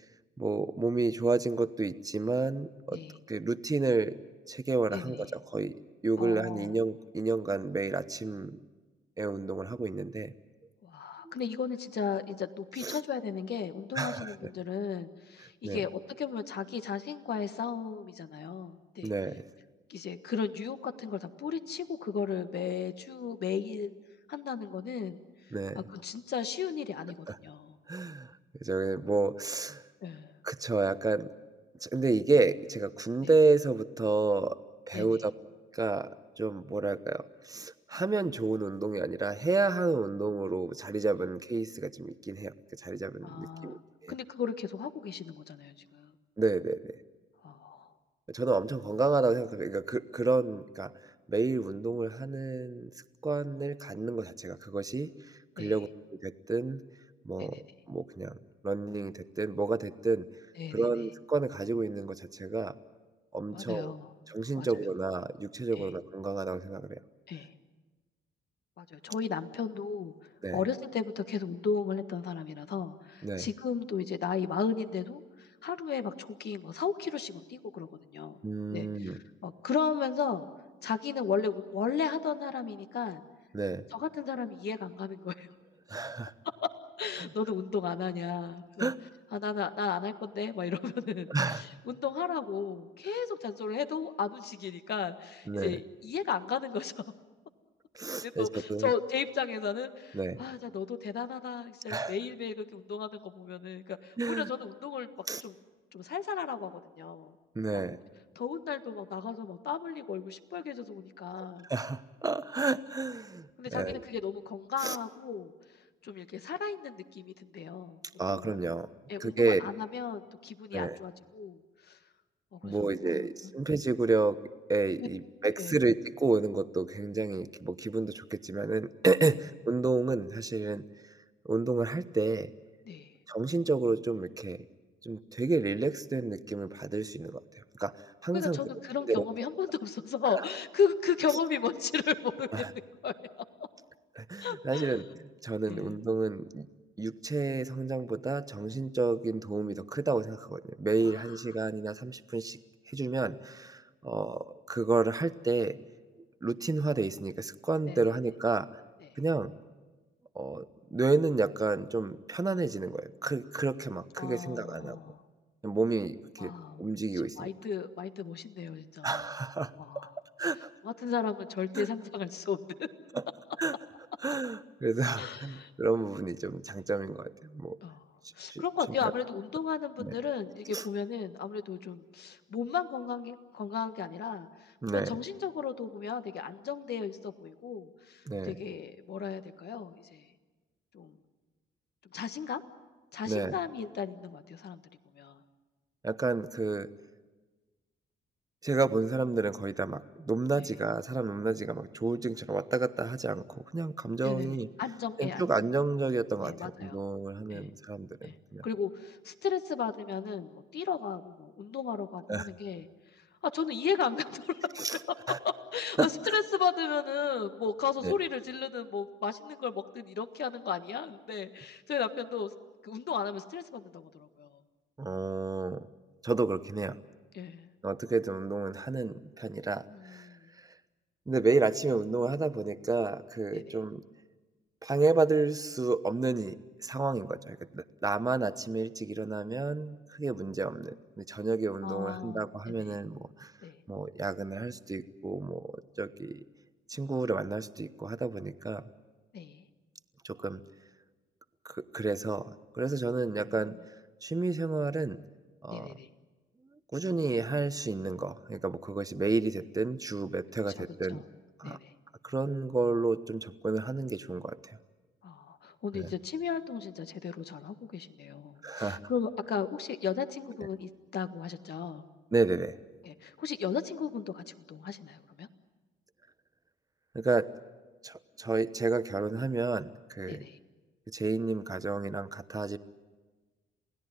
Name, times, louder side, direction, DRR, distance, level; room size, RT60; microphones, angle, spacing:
voice 1, 0.4-3.0 3.3-4.2 4.5-5.8 6.0-8.6 9.2-10.3 12.8-13.0 13.9-14.3 15.6-15.8 19.0-19.4 25.5-25.8 27.3-27.4 27.9-29.8 30.4-31.3 31.8-34.6 34.9-35.3 35.7-36.1 36.4-43.8 44.0-44.1 46.4-47.0 48.3-52.9 53.2-56.8 57.2-58.4 58.6-60.3 60.7-62.7 63.3-63.9 64.3-67.0 70.4-70.6 73.2-73.5 78.4-79.2 83.5-83.8 85.9-86.3 87.2-87.3 88.8-89.0 91.3-91.6 95.5-95.8 97.9-98.9 100.1-100.4 101.9-102.2 104.2-104.5 105.3-105.4 107.5-108.0 111.3-114.0 114.8-115.0 118.2-118.9 119.2-119.6 120.7-121.0 122.6-124.4 124.7-131.1 131.4-132.5 133.3-134.6 135.0-138.6 139.1-139.2 140.3-140.4 142.5-142.7 144.1-146.7 147.0-152.6 152.9-155.8 156.4-158.7 159.2-159.5 160.3-165.0 165.6-166.5 166.8-167.5 169.0-169.7 170.4-170.7 171.7-171.9 173.1-173.2 173.6-173.7 174.2-177.8 178.5-178.6 179.0-179.1 180.0-180.1 180.7-180.9 184.8-185.1 188.3-188.6 193.3-193.5 196.0-196.9 198.6-204.7 205.2-208.6 212.3-212.5 214.8-215.0 215.3-215.4 216.0-216.1 218.0-218.1 225.0-225.9 226.2-227.0 227.8-230.3 230.6-230.7 231.3-234.0 234.8-243.5 243.9-246.4 246.9-248.9 250.2-250.6 251.6-253.7 254.2-255.2 255.6-256.0 256.9-261.2 261.6-261.8 262.2-264.8 265.9-266.1 268.6-269.0 272.3-272.7 277.1-277.5 278.0-280.4 281.1-282.8, right 3 dB, 20° right, 12 dB, 1.1 m, -31 dB
voice 2, 4.9-5.3 6.2-6.8 10.8-19.1 19.9-23.9 24.3-25.2 25.7-27.7 30.0-30.3 33.2-33.3 34.9-35.2 43.2-43.8 44.1-46.1 47.4-47.9 55.6-55.7 57.4-57.6 60.6-61.0 63.5-64.1 64.6-64.7 65.8-65.9 67.3-67.5 68.8-70.1 70.5-78.4 78.7-80.5 80.8-83.2 83.9-85.5 86.6-86.7 87.0-88.9 89.3-97.0 98.2-105.1 105.4-105.5 105.9-107.3 107.7-107.8 108.3-111.7 113.6-115.5 116.0-118.0 118.3-118.6 119.1-121.6 121.9-122.0 122.5-123.3 125.6-125.7 132.9-133.1 138.3-142.6 143.0-143.4 144.4-145.0 145.7-146.0 151.0-151.2 157.9-158.0 159.0-159.1 164.2-165.2 166.4-166.8 167.1-169.3 169.8-170.1 170.8-172.9 175.2-175.7 177.8-178.0 178.4-190.2 190.9-191.2 192.1-192.6 193.1-194.8 195.1-195.4 204.2-205.5 206.4-207.0 207.5-207.7 208.2-208.4 208.6-212.9 213.4-214.7 215.4-222.5 222.8-224.6 227.3-227.7 229.9-230.5 233.5-233.7 241.8-242.9 243.6-243.8 249.3-249.6 255.7-256.1 260.8-261.2 261.6-261.9 265.2-272.0 273.0-275.5 280.3-280.6, left 7 dB, 55° left, 10 dB, 1.6 m, -35 dB
28.0 x 17.0 x 9.8 m, 1.3 s
cardioid pair, 90°, 20 cm